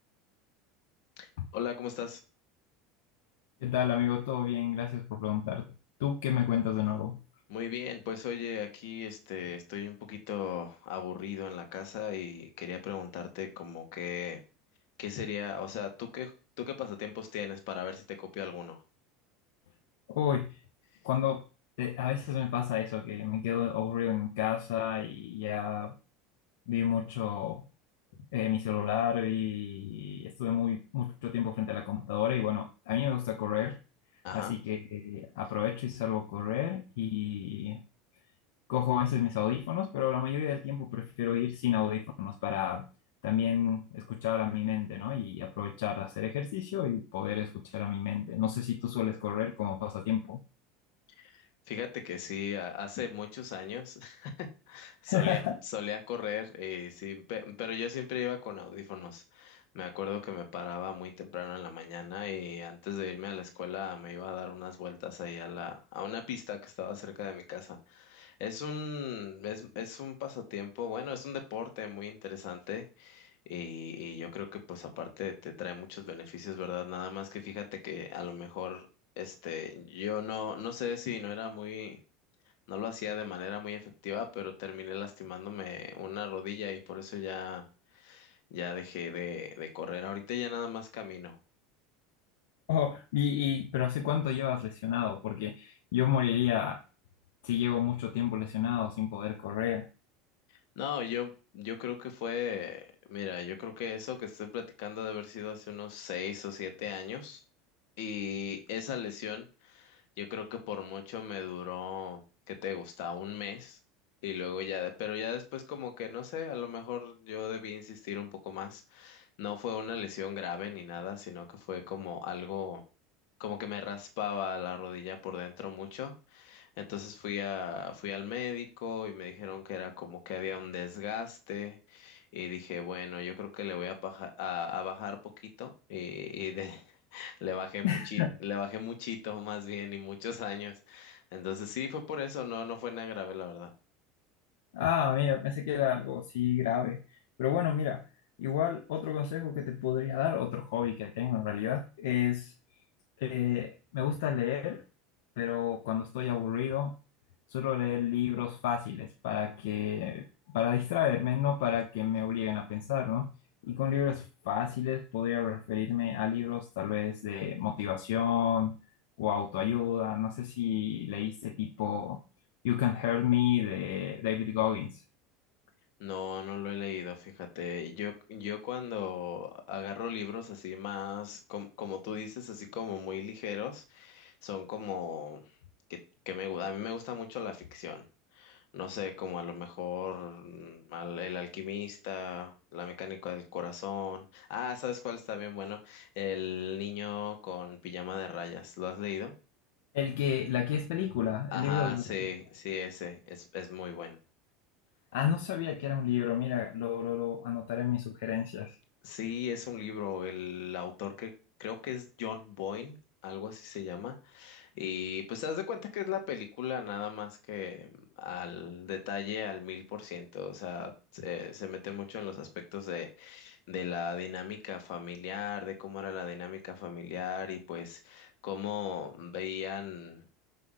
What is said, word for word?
Hola, ¿cómo estás? ¿Qué tal, amigo? ¿Todo bien? Gracias por preguntar. ¿Tú qué me cuentas de nuevo? Muy bien, pues oye, aquí este estoy un poquito aburrido en la casa y quería preguntarte como que qué sería, o sea, ¿tú qué tú qué pasatiempos tienes para ver si te copio alguno? Uy, cuando eh, a veces me pasa eso, que me quedo aburrido en casa y ya vi mucho eh, mi celular y estuve muy, mucho tiempo frente a la computadora y bueno, a mí me gusta correr, Ajá. así que eh, aprovecho y salgo a correr y cojo a veces mis audífonos, pero la mayoría del tiempo prefiero ir sin audífonos para también escuchar a mi mente, ¿no? Y aprovechar a hacer ejercicio y poder escuchar a mi mente. No sé si tú sueles correr como pasatiempo. Fíjate que sí, a- hace muchos años solía, solía correr, eh, sí, pe- pero yo siempre iba con audífonos. Me acuerdo que me paraba muy temprano en la mañana y antes de irme a la escuela me iba a dar unas vueltas ahí a la, a una pista que estaba cerca de mi casa. Es un, es, es un pasatiempo, bueno, es un deporte muy interesante y, y yo creo que pues aparte te trae muchos beneficios, ¿verdad? Nada más que fíjate que a lo mejor, este, yo no, no sé si no era muy, no lo hacía de manera muy efectiva, pero terminé lastimándome una rodilla y por eso ya, ya dejé de, de correr. Ahorita ya nada más camino. Oh, y, y- pero ¿hace cuánto llevas lesionado? Porque yo moriría si llevo mucho tiempo lesionado sin poder correr. No, yo, yo creo que fue, mira, yo creo que eso que estoy platicando de haber sido hace unos seis o siete años. Y esa lesión, yo creo que por mucho me duró, ¿qué te gusta? Un mes. Y luego ya, pero ya después como que, no sé, a lo mejor yo debí insistir un poco más. No fue una lesión grave ni nada, sino que fue como algo, como que me raspaba la rodilla por dentro mucho. Entonces fui a, fui al médico y me dijeron que era como que había un desgaste y dije, bueno, yo creo que le voy a, baja- a, a bajar poquito y, y de, le bajé muchi, le bajé muchito más bien y muchos años. Entonces sí, fue por eso, no, no fue nada grave, la verdad. Ah, mira, pensé que era algo así grave. Pero bueno, mira, igual otro consejo que te podría dar, otro hobby que tengo en realidad, es, eh, me gusta leer, pero cuando estoy aburrido, suelo leer libros fáciles para que, para distraerme, no para que me obliguen a pensar, ¿no? Y con libros fáciles podría referirme a libros tal vez de motivación o autoayuda. No sé si leíste tipo You Can Help Me de David Goggins. No, no lo he leído, fíjate. Yo, yo cuando agarro libros así más, com- como tú dices, así como muy ligeros, son como que, que me, gu- a mí me gusta mucho la ficción. No sé, como a lo mejor mm, al- El Alquimista, La Mecánica del Corazón. Ah, ¿sabes cuál está bien bueno? El niño con pijama de rayas. ¿Lo has leído? El que, la que es película, el libro Ajá, de... sí, sí, ese es, es muy bueno. Ah, no sabía que era un libro, mira, lo, lo, lo anotaré en mis sugerencias. Sí, es un libro, el autor que creo que es John Boyne, algo así se llama. Y pues te das de cuenta que es la película nada más que al detalle al mil por ciento. O sea, se, se mete mucho en los aspectos de, de la dinámica familiar, de cómo era la dinámica familiar y pues cómo veían.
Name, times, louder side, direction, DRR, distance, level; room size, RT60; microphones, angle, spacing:
voice 1, 1.5-2.2 7.5-14.4 15.0-16.3 16.6-18.8 34.2-34.5 51.2-78.9 79.2-82.0 82.7-87.7 87.9-91.4 100.8-107.4 108.0-112.2 112.5-113.8 114.2-122.8 123.4-135.2 135.6-136.8 137.1-143.7 176.0-185.5 186.3-188.0 188.3-199.3 201.5-204.2 209.0-211.3 211.6-213.0 213.2-230.3, left 8 dB, 70° left, 5 dB, 1.7 m, -38 dB
voice 2, 3.6-5.6 6.0-7.2 20.1-20.6 21.0-21.4 21.8-26.0 26.7-27.6 28.3-33.8 34.3-37.8 38.7-42.8 43.2-50.4 55.1-55.6 92.7-96.8 97.4-99.9 137.8-138.4 144.7-147.0 147.4-148.0 148.4-152.5 153.2-154.8 155.4-157.0 157.5-163.3 163.6-168.8 169.2-172.2 172.6-175.0 199.9-202.0 205.1-208.8, left 10 dB, 90° left, 4 dB, 0.8 m, -31 dB
6.8 x 3.3 x 5.7 m, 0.32 s
supercardioid pair, 140°, 0 cm